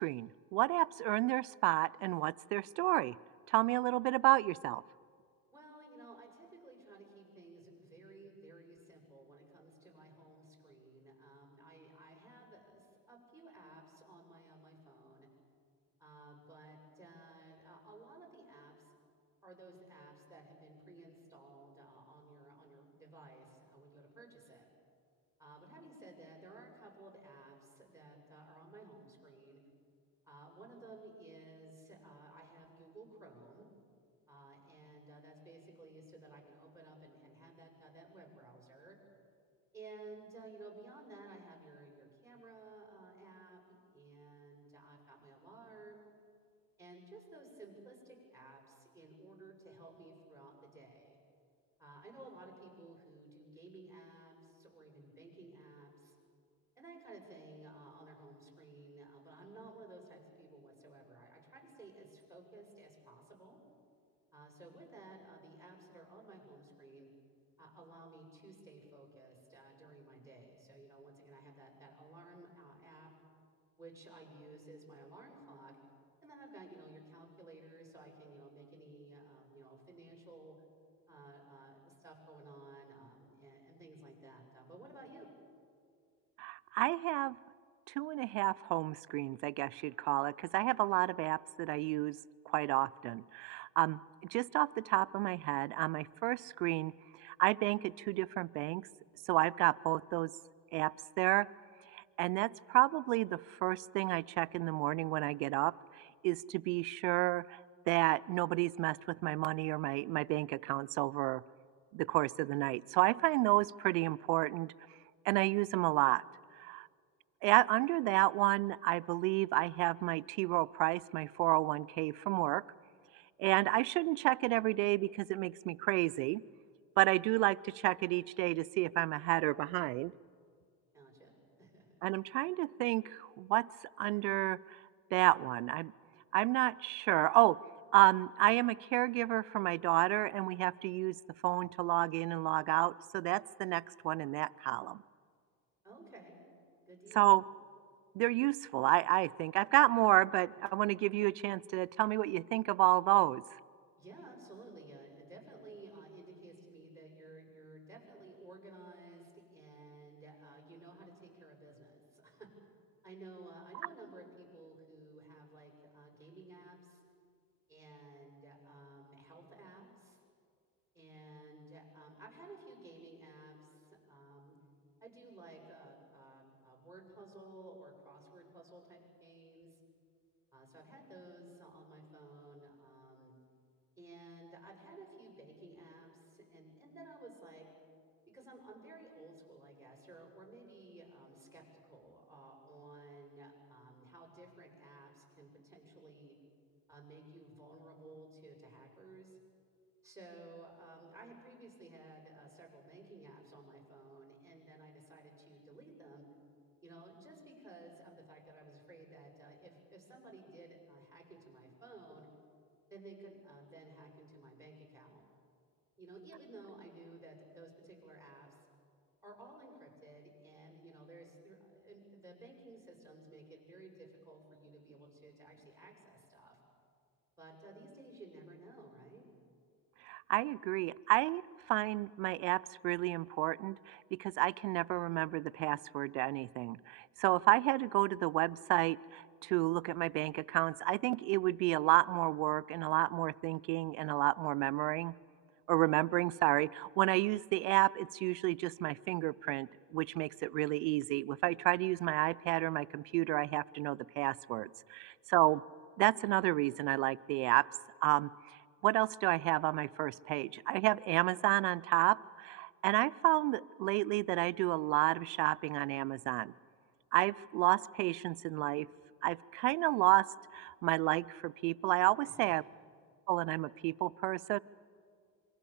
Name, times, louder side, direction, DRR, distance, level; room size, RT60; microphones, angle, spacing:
voice 1, 0.0-3.1 3.5-4.8 86.4-87.4 87.9-92.2 92.5-96.9 97.2-98.9 99.3-100.3 100.7-101.5 101.9-107.6 107.9-111.4 111.9-114.7 115.3-116.2 116.6-116.9 117.4-122.6 123.4-126.4 127.0-130.1 132.0-133.7 134.0-134.8 135.1-135.9 136.3-137.6 137.9-141.2 141.4-145.0 147.2-147.4 148.1-153.6 230.0-231.4 231.7-245.1 245.7-255.6 256.0-257.7 258.0-258.6 258.8-266.5 267.1-268.9 269.2-270.3 270.5-272.6 273.3-274.6, right 23 dB, 75° right, 20 dB, 0.5 m, -31 dB
voice 2, 5.5-15.3 16.0-18.9 19.4-24.7 25.4-29.6 30.3-33.7 34.3-39.0 39.7-46.1 46.8-51.2 51.8-56.2 56.8-63.6 64.3-67.1 67.6-73.1 73.8-75.8 76.2-80.5 81.1-85.3 130.9-132.0 145.8-146.4 146.9-147.3 154.0-162.5 163.0-167.0 167.7-170.2 170.9-174.6 175.0-179.8 180.5-183.3 184.0-187.7 188.3-196.3 196.9-199.4 200.0-206.3 206.8-212.3 212.9-215.2 216.0-218.7 219.2-226.6 227.4-229.3 272.2-272.5, right 2 dB, 5° right, -2 dB, 7.6 m, -55 dB
26.5 x 23.5 x 7.2 m, 2.2 s
supercardioid pair, 105°, 39 cm